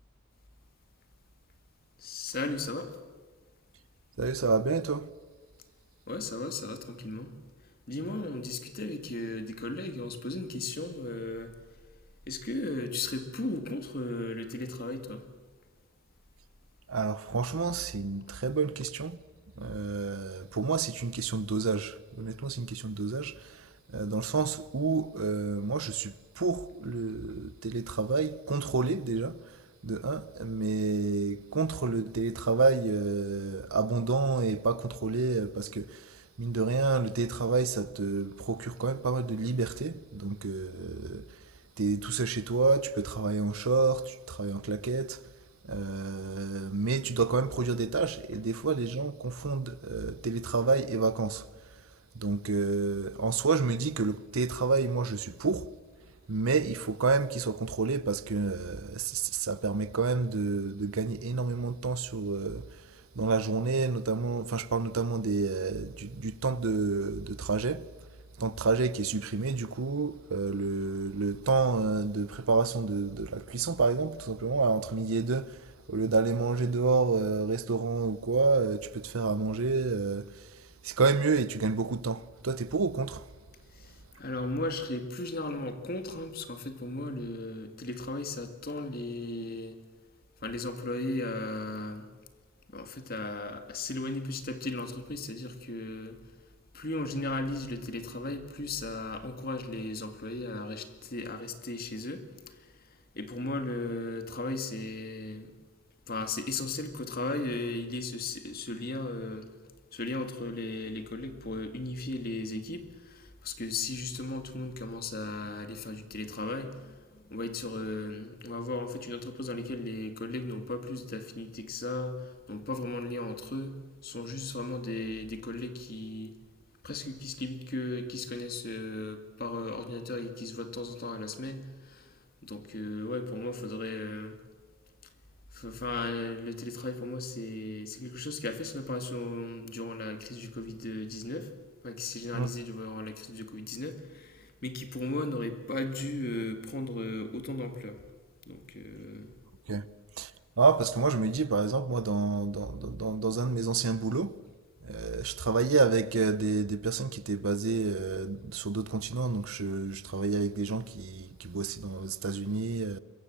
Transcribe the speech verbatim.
Salut, ça va? Salut, ça va bien et toi? Ouais, ça va, ça va tranquillement. Dis-moi, on discutait avec euh, des collègues et on se posait une question. euh, est-ce que euh, tu serais pour ou contre euh, le télétravail, toi? Alors franchement, c'est une très bonne question. Euh, pour moi, c'est une question de dosage. Honnêtement, c'est une question de dosage. Euh, dans le sens où euh, moi, je suis pour le télétravail contrôlé déjà, de un, mais contre le télétravail euh, abondant et pas contrôlé, euh, parce que mine de rien, le télétravail, ça te procure quand même pas mal de liberté. Donc, euh, tu es tout seul chez toi, tu peux travailler en short, tu travailles en claquette, euh, mais tu dois quand même produire des tâches. Et des fois, les gens confondent euh, télétravail et vacances. Donc, euh, en soi, je me dis que le télétravail, moi, je suis pour, mais il faut quand même qu'il soit contrôlé parce que euh, c- c- ça permet quand même de, de gagner énormément de temps sur, euh, dans la journée, notamment, enfin, je parle notamment des, euh, du, du temps de, de trajet, temps de trajet qui est supprimé, du coup, euh, le, le temps euh, de préparation de, de la cuisson, par exemple, tout simplement, entre midi et deux, au lieu d'aller manger dehors, euh, restaurant ou quoi, euh, tu peux te faire à manger. euh, c'est quand même mieux et tu gagnes beaucoup de temps. Toi, t'es pour ou contre? Alors moi, je serais plus généralement contre, hein, parce qu'en fait, pour moi, le télétravail, ça tend les, enfin, les employés à, en fait, à, à s'éloigner petit à petit de l'entreprise. C'est-à-dire que plus on généralise le télétravail, plus ça encourage les employés à rester, à rester chez eux. Et pour moi, le travail, c'est, enfin, c'est essentiel qu'au travail, euh, il y ait ce, ce lien, euh, ce lien entre les, les collègues pour euh, unifier les équipes. Parce que si justement tout le monde commence à aller faire du télétravail, on va être sur, euh, on va avoir en fait une entreprise dans laquelle les collègues n'ont pas plus d'affinité que ça, n'ont pas vraiment de lien entre eux, sont juste vraiment des, des collègues qui presque qui se limitent que, qui se connaissent euh, par euh, ordinateur et qui se voient de temps en temps à la semaine. Donc euh, ouais, pour moi, faudrait, euh, faut- enfin, euh, le télétravail pour moi c'est c'est quelque chose qui a fait son apparition durant la crise du covid dix-neuf, enfin, qui s'est Ouais. généralisé durant la crise du covid dix-neuf, mais qui pour moi n'aurait pas dû euh, prendre euh, autant d'ampleur. Donc euh, Ok. Ah, parce que moi, je me dis, par exemple, moi, dans, dans, dans, dans un de mes anciens boulots, euh, je travaillais avec euh, des, des personnes qui étaient basées euh, sur d'autres continents. Donc, je, je travaillais avec des gens qui, qui bossaient dans les États-Unis, euh,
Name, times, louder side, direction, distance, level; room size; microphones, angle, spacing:
voice 1, 2.0-3.0 6.1-7.3 7.9-11.5 12.3-15.3 83.7-89.8 90.4-92.1 92.7-96.2 96.7-102.7 103.1-105.5 106.1-109.5 109.9-126.4 126.8-132.2 132.4-134.4 135.5-141.5 141.8-148.0 148.5-149.3, left 2 dB, 45° left, 2.0 m, -36 dB
voice 2, 4.2-5.1 16.9-19.2 19.6-29.4 29.8-41.3 41.8-45.2 45.6-51.4 52.1-55.7 56.3-62.7 63.1-67.9 68.4-75.6 75.9-80.5 80.8-83.2 142.3-142.5 149.7-149.9 150.2-150.3 150.6-154.3 154.8-163.0, right 4 dB, 75° right, 0.8 m, -29 dB
25.0 x 22.5 x 7.6 m
head